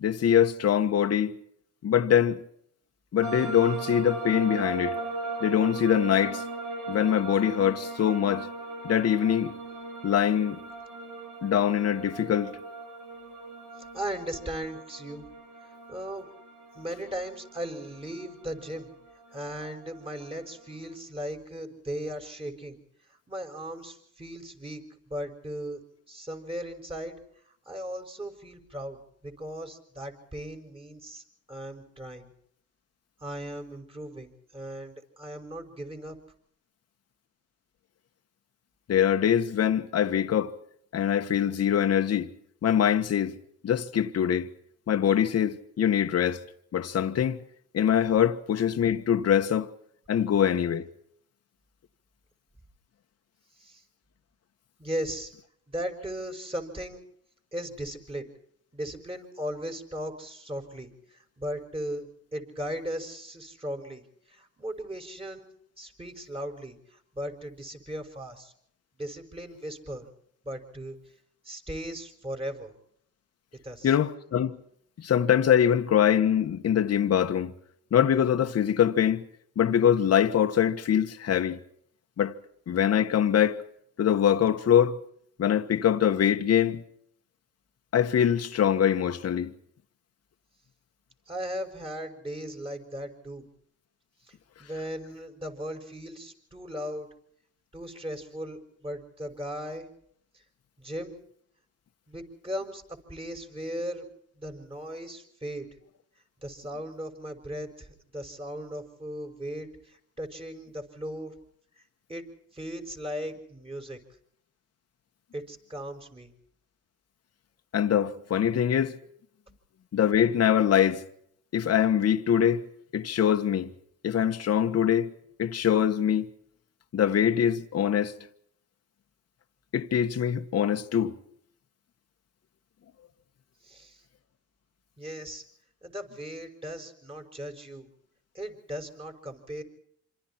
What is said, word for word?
They see a strong body, but then but they don't see the pain behind it. They don't see the nights when my body hurts so much that evening lying down in a difficult. I understand you. Uh, Many times I leave the gym and my legs feels like uh, they are shaking. My arms feels weak, but uh, somewhere inside I also feel proud because that pain means I am trying, I am improving, and I am not giving up. There are days when I wake up and I feel zero energy. My mind says, just skip today. My body says, you need rest. But something in my heart pushes me to dress up and go anyway. Yes, that uh, something is discipline. Discipline always talks softly, but uh, it guides us strongly. Motivation speaks loudly, but disappear fast. Discipline whisper, but uh, stays forever with You us. know, some, sometimes I even cry in, in the gym bathroom. Not because of the physical pain, but because life outside feels heavy. But when I come back to the workout floor, when I pick up the weight gain, I feel stronger emotionally. I have had days like that too, when the world feels too loud, too stressful, but the guy, Jim, becomes a place where the noise fade, the sound of my breath, the sound of uh, weight touching the floor, it feels like music. It calms me. And the funny thing is, the weight never lies. If I am weak today, it shows me. If I am strong today, it shows me. The weight is honest. It teaches me honest too. Yes, the weight does not judge you, it does not compare.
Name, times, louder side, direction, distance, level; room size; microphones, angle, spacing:
voice 1, 0.0-1.3 1.8-2.4 3.1-5.0 5.4-6.4 6.9-8.5 8.8-9.5 10.0-10.6 11.4-12.6 38.9-40.6 40.9-42.3 42.6-43.4 43.6-44.5 44.9-46.4 46.7-47.4 47.7-49.7 50.1-50.9 73.8-74.6 75.0-77.5 77.9-79.2 79.6-81.6 82.2-82.3 82.7-83.6 84.0-85.0 85.4-86.8 87.9-89.5 117.7-118.9 119.9-121.0 121.5-122.6 122.9-123.7 124.0-125.1 125.4-126.3 126.9-128.1 129.7-131.1, left 9 dB, 55° left, 1.6 m, -23 dB
sound 1, 3.2-20.9, right 2 dB, 80° right, 7.9 m, -38 dB
voice 2, 13.8-15.2 15.6-16.3 16.7-18.9 19.3-22.8 23.3-24.8 25.1-27.2 27.7-32.3 33.2-36.2 53.6-53.8 54.8-55.3 55.7-57.0 57.5-58.3 58.7-64.0 64.3-65.5 65.8-68.5 69.0-70.1 70.4-71.0 71.4-72.7 73.6-73.9 91.3-93.5 94.2-97.1 97.7-99.9 100.3-100.4 100.8-101.2 102.1-104.0 104.3-105.7 106.4-107.9 108.1-111.3 112.1-112.2 112.5-114.0 115.3-116.3 133.6-134.0 135.0-135.4 135.8-137.9 138.3-139.6, equal, 20° right, 6.2 m, -37 dB
27.0 x 27.0 x 4.4 m
cardioid pair, 90°, 30 cm